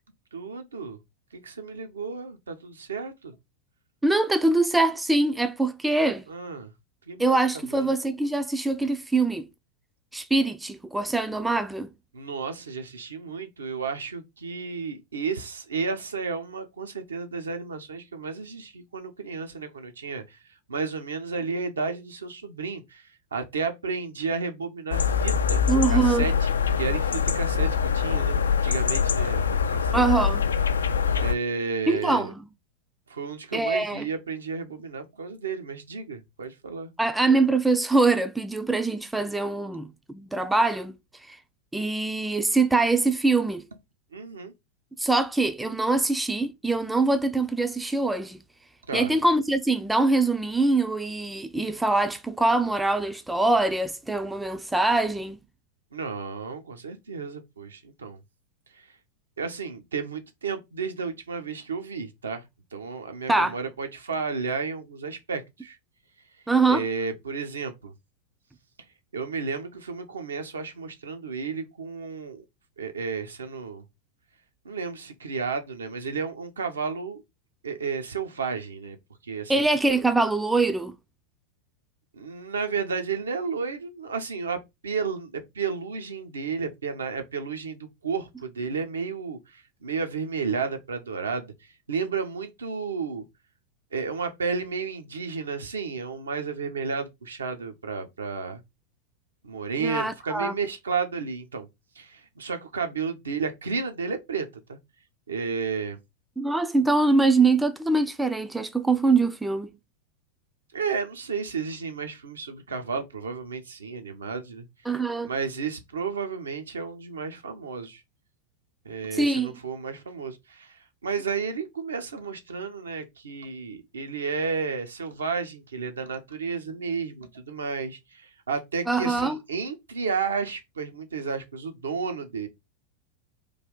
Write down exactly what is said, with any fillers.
Tudo. Por que que você me ligou? Tá tudo certo? Não, tá tudo certo, sim. É porque Ah, o que eu acho manda? que foi você que já assistiu aquele filme Spirit, O Corcel Indomável. Nossa, já assisti muito. Eu acho que esse, essa é uma, com certeza, das animações que eu mais assisti quando criança, né? Quando eu tinha mais ou menos ali a idade do seu sobrinho. Até aprendi a rebobinar fita Aham, cassete, porque era em fita cassete que tinha, né? Antigamente, né? Cassete. aham. É, Então, foi um dos que eu mais vi e é, aprendi a rebobinar por causa dele. Mas diga, pode falar. a, a minha professora pediu pra gente fazer um, um trabalho e citar esse filme. Uhum, Só que eu não assisti e eu não vou ter tempo de assistir hoje. E aí tá. tem como se assim, dar um resuminho e, e falar, tipo, qual a moral da história, se tem alguma mensagem. Não, com certeza, poxa. Então. É assim, tem muito tempo desde a última vez que eu vi, tá? Então a minha Tá. memória pode falhar em alguns aspectos. Aham. É, por exemplo, eu me lembro que o filme começa, eu acho, mostrando ele com. É, é, sendo. Não lembro se criado, né? Mas ele é um, um cavalo é, é, selvagem, né? Porque, Ele é assim, aquele cavalo loiro? na verdade, ele não é loiro. Assim, a pel, a pelugem dele, a, pena, a pelugem do corpo dele é meio, meio avermelhada para dourada. Lembra muito é, uma pele meio indígena, assim, é um mais avermelhado puxado para moreno, Ah, fica meio tá. mesclado ali, então. Só que o cabelo dele, a crina dele é preta, tá? É, Nossa, então eu imaginei totalmente diferente. Acho que eu confundi o filme. é, não sei se existem mais filmes sobre cavalo, provavelmente sim, animados, né? Aham. Mas esse provavelmente é um dos mais famosos, é, se não Sim. for o mais famoso. Mas aí ele começa mostrando, né, que ele é selvagem, que ele é da natureza mesmo e tudo mais. Até que, assim, Aham. entre aspas, muitas aspas, o dono dele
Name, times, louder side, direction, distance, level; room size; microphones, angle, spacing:
voice 1, 0.3-1.0 1.3-3.4 6.3-6.7 7.1-7.4 7.7-7.9 12.1-20.4 20.7-26.3 26.8-28.4 28.6-30.0 31.2-32.3 33.1-36.9 44.1-44.5 48.9-49.1 55.9-58.2 58.7-58.9 59.4-62.5 62.7-65.8 66.7-67.9 69.1-72.4 72.8-73.8 74.6-77.2 77.6-79.0 79.2-79.7 82.1-91.5 91.9-93.2 93.9-98.6 99.4-101.7 102.0-104.8 105.3-106.0 110.7-114.7 115.2-118.0 118.8-132.5, right 5 dB, 70° right, 0.7 m, -32 dB
voice 2, 4.0-6.2 7.2-9.5 10.1-11.9 25.7-26.3 29.9-30.5 31.9-32.4 33.5-34.1 37.0-41.0 41.3-41.4 41.7-43.6 45.0-48.4 48.9-55.4 63.3-63.6 66.5-66.8 79.5-81.0 99.8-100.5 106.4-109.7 114.9-115.3 119.1-119.5 128.9-129.4, right 3 dB, 5° right, 0.4 m, -23 dB
sound 1, 24.9-31.3, left 6 dB, 70° left, 0.3 m, -24 dB
3.3 x 2.4 x 3.7 m
figure-of-eight pair, 90°, 0 cm